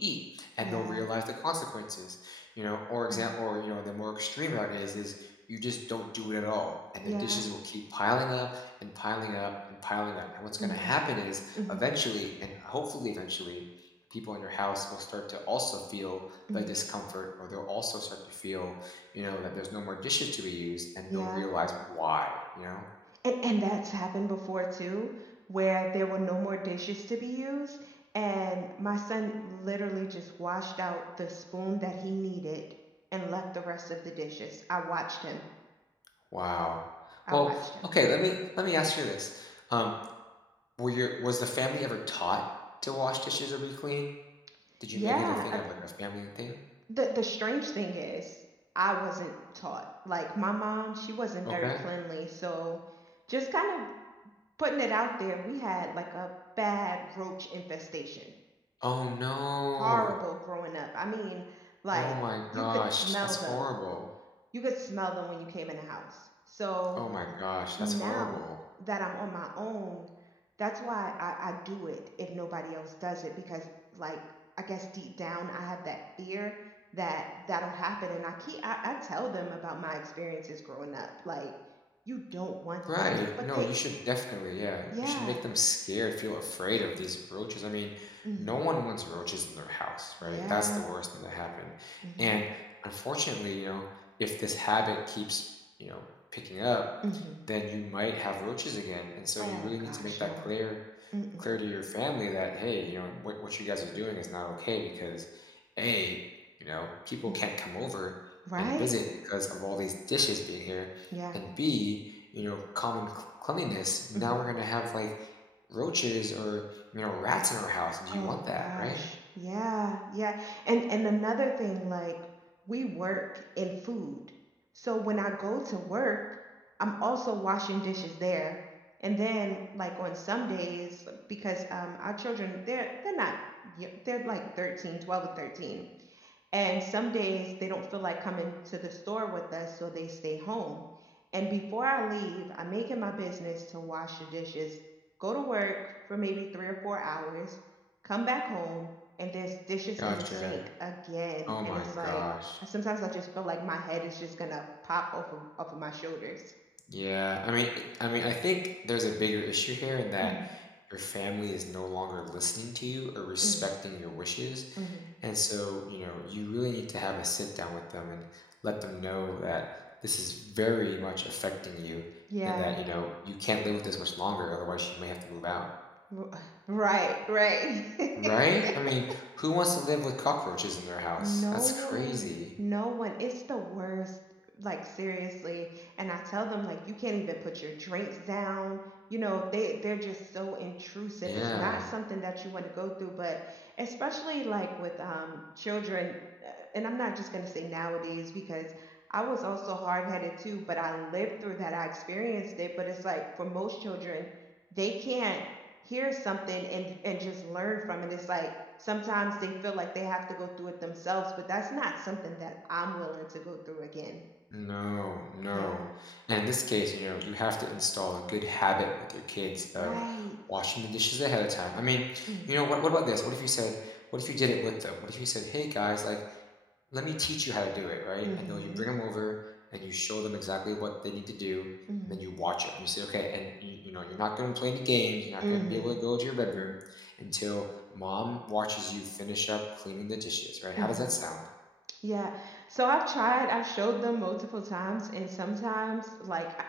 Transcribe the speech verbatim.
eat and they'll Yeah. realize the consequences, you know, or Mhm. example, or, you know, the more extreme route is, is you just don't do it at all. And the dishes Yeah. will keep piling up and piling up and piling up. And what's going to Mhm. happen is Mhm. eventually, and hopefully eventually, people in your house will start to also feel the Mhm. discomfort, or they'll also start to feel, you know, that there's no more dishes to be used, and they'll Yeah. realize why, you know? And and that's happened before too, where there were no more dishes to be used, and my son literally just washed out the spoon that he needed and left the rest of the dishes. I watched him. Wow. I Well, watched him. okay, let me let me ask you this. Um, were your was the family ever taught to wash dishes or be clean? Did you make it a Yeah, thing of like a family thing? The the strange thing is, I wasn't taught. Like, my mom, she wasn't very Okay. cleanly, so just kind of putting it out there, we had, like, a bad roach infestation. Oh no. Horrible growing up. I mean, Oh like, my you could gosh, smell that's them. horrible. You could smell them when you came in the house. So, Oh my gosh, that's now horrible. that I'm on my own, that's why I I do it if nobody else does it because, like, I guess deep down I have that fear that that'll happen, and I keep I, I tell them about my experiences growing up. Like, you don't want this, Right. but No, they you should definitely, yeah. You should make yeah. them scared, feel afraid of these roaches. I mean, no Mhm. one wants roaches in their house, right? That's the Yeah. worst thing that happened. And Mhm. unfortunately, you know, if this habit keeps, you know, picking up, Mhm. then you might have roaches again. And so you Oh really need to make gosh, that yeah. clear, clear Mm-mm. to your family that, hey, you know, what, what you guys are doing is not okay because A, you know, people Mhm. can't come over and Right? visit because of all these dishes being here. Yeah. And B, you know, common cl- cleanliness, now Mhm. we're gonna have like roaches or, you know, rats in our house. Do you Oh want that, right? gosh. Yeah, yeah. And and another thing, like, we work in food. So when I go to work, I'm also washing dishes there. And then, like, on some days, because um our children, they're they're not y- they're like thirteen, twelve, and thirteen. And some days they don't feel like coming to the store with us, so they stay home. And before I leave, I make it my business to wash the dishes, go to work for maybe three or four hours, come back home, and there's dishes in the Gotcha. sink again. Oh And my it's like, gosh. sometimes I just feel like my head is just gonna pop off of off of my shoulders. Yeah, I mean, it- I mean, I think there's a bigger issue here in that Mhm. your family is no longer listening to you or Mhm. respecting your wishes. Mhm. And so, you know, you really need to have a sit down with them and let them know that this is very much affecting you and that, Yeah. you know, you can't live with this much longer. Otherwise, you may have to move out. r- Right, right. Right? I mean, who wants to live with cockroaches in their house? No That's one, crazy. no one. It's the worst, like, seriously. And I tell them, like, you can't even put your drinks down. You know, they they're just so intrusive. It's not Yeah. something that you want to go through, but especially like with um children, uh, and I'm not just going to say nowadays because I was also hard-headed too, but I lived through that. I experienced it, but it's like for most children, they can't hear something and and just learn from it. It's like sometimes they feel like they have to go through it themselves, but that's not something that I'm willing to go through again. No, no. Yeah. And in this case, you know, you have to install a good habit with your kids of Right. washing the dishes ahead of time. I mean, you know, Mhm. what what about this? What if you said, what if you did it with them? What if you said, "Hey guys, like let me teach you how to do it," right? And then you bring Mhm. them over and you show them exactly what they need to do, and then Mhm. you watch them. You say, "Okay," and you, you know, you're not going to play any games. You're not going to be able to Mhm. go to your bedroom until mom watches you finish up cleaning the dishes, right? How does that Mhm. sound? Yeah. So I've tried, I've showed them multiple times, and sometimes, like,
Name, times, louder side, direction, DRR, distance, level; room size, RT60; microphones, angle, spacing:
voice 1, 0.0-22.8 36.3-36.8 37.1-39.9 40.8-42.4 42.8-44.1 44.8-46.6 51.4-51.8 58.8-60.1 61.9-64.1 67.0-68.6 82.9-95.5 95.8-96.0 96.3-96.9 97.1-97.2 97.5-101.1 101.4-106.2 106.6-108.1 108.6-115.3 115.7-119.1 150.0-150.6 151.5-152.6 156.9-157.7 158.0-172.0 172.4-175.7 178.2-182.5 191.2-191.8 214.5-226.4 226.9-229.3 229.7-231.7 232.0-237.6 237.9-241.4, left 3 dB, 45° left, 4 dB, 0.4 m, -33 dB
voice 2, 0.6-1.0 3.1-3.3 7.0-7.5 10.6-11.1 11.6-11.8 16.5-16.7 21.1-21.5 23.2-32.6 33.1-35.4 37.3-37.5 44.9-45.6 46.9-48.4 48.8-52.8 53.3-53.9 54.6-58.2 59.8-62.1 62.5-63.7 64.5-67.1 67.8-68.4 68.8-70.1 70.6-73.7 73.9-74.2 74.6-76.5 76.9-81.5 82.1-83.1 83.5-83.7 84.9-85.4 88.2-88.7 90.2-90.8 92.0-92.3 97.0-97.4 99.4-100.5 101.1-101.5 107.2-107.4 108.5-108.9 111.1-111.4 114.1-114.4 118.1-122.1 122.7-124.2 124.8-126.2 126.8-128.6 129.0-133.4 133.6-144.8 145.2-145.8 146.1-147.6 148.0-148.9 149.2-152.2 152.6-156.4 160.2-160.5 163.4-163.7 164.8-165.1 172.3-172.8 176.1-178.3 178.6-178.7 181.2-182.3 182.6-184.2 184.6-188.8 189.1-196.1 196.4-204.3 204.7-205.4 205.8-208.5 208.8-214.2 215.5-216.0 219.7-220.4 222.3-222.5 228.2-228.9 231.9-232.3 235.4-236.0 240.8-241.1 242.0-246.6, right 2 dB, 40° right, 5 dB, 0.4 m, -34 dB
4.4 x 2.7 x 4.1 m, 1.2 s
wide cardioid pair, 80°, 9 cm